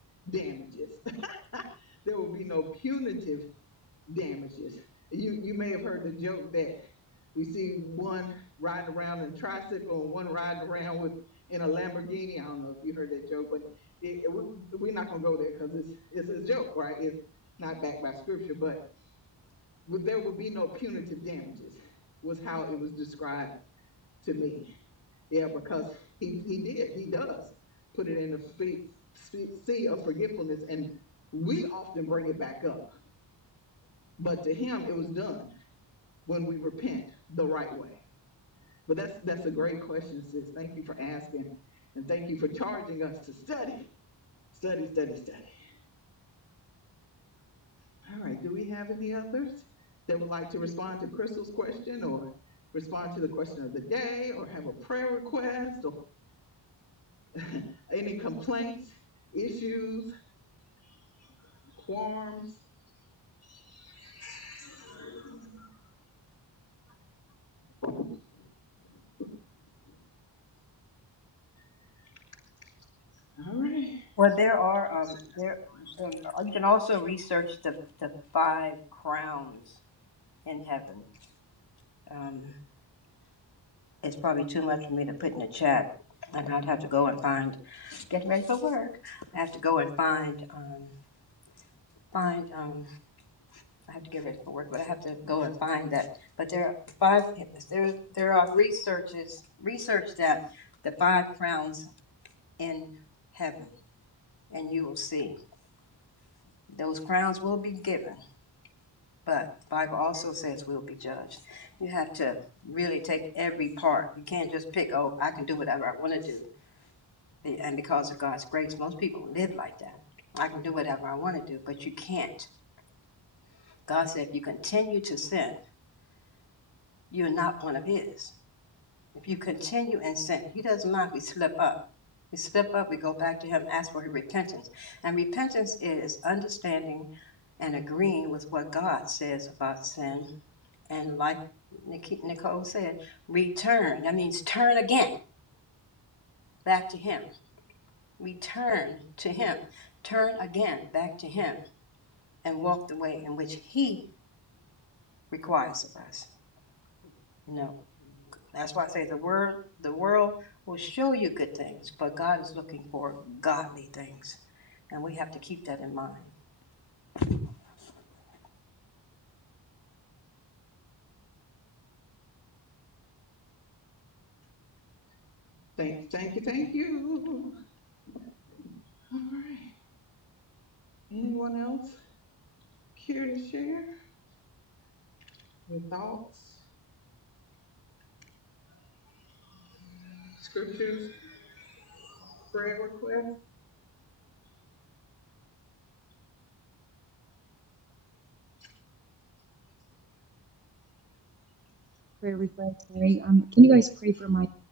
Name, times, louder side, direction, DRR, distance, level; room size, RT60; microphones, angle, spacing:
voice 1, 0.3-3.4 4.1-4.8 5.1-6.9 7.3-11.1 11.5-13.6 14.0-15.8 16.1-17.1 17.6-18.8 19.9-21.9 22.2-23.5 24.2-24.8 25.3-27.4 27.9-28.8 29.1-30.9 31.3-32.8 34.2-35.5 36.3-37.9 38.9-41.4 41.9-43.8 44.6-45.7 48.0-49.5 50.1-52.3 52.7-55.9 57.3-57.6 57.9-59.0 59.3-60.2 61.2-61.3 61.8-62.4 63.4-65.7 67.8-68.5 68.9-69.3 73.4-74.1 75.7-75.8 175.8-177.6 178.5-178.7 179.1-179.7 181.1-182.0 183.0-184.0 185.7-186.6 189.4-193.3 198.6-198.7, left 3 dB, 40° left, -3 dB, 4.9 m, -34 dB
voice 2, 74.2-77.7 78.0-79.6 80.5-81.0 82.1-82.6 84.0-85.9 86.3-90.9 92.1-93.0 93.9-96.1 96.4-96.7 97.0-101.9 102.6-102.9 103.3-103.7 104.5-105.4 106.7-108.2 109.3-116.5 117.4-120.0 120.3-122.3 123.9-125.5 127.1-128.3 129.2-131.8 132.3-137.1 137.6-140.3 140.9-141.4 141.7-145.1 146.7-147.2 148.2-151.6 152.4-154.0 155.3-156.3 157.5-157.7 158.5-160.3 160.7-164.3 164.9-166.3 167.1-167.3 167.8-167.9, left 4 dB, 60° left, 5 dB, 3.3 m, -29 dB
voice 3, 202.2-204.5, right 3 dB, 25° right, 10 dB, 0.8 m, -21 dB
23.0 x 19.5 x 3.1 m, 0.35 s
wide cardioid pair, 85°, 44 cm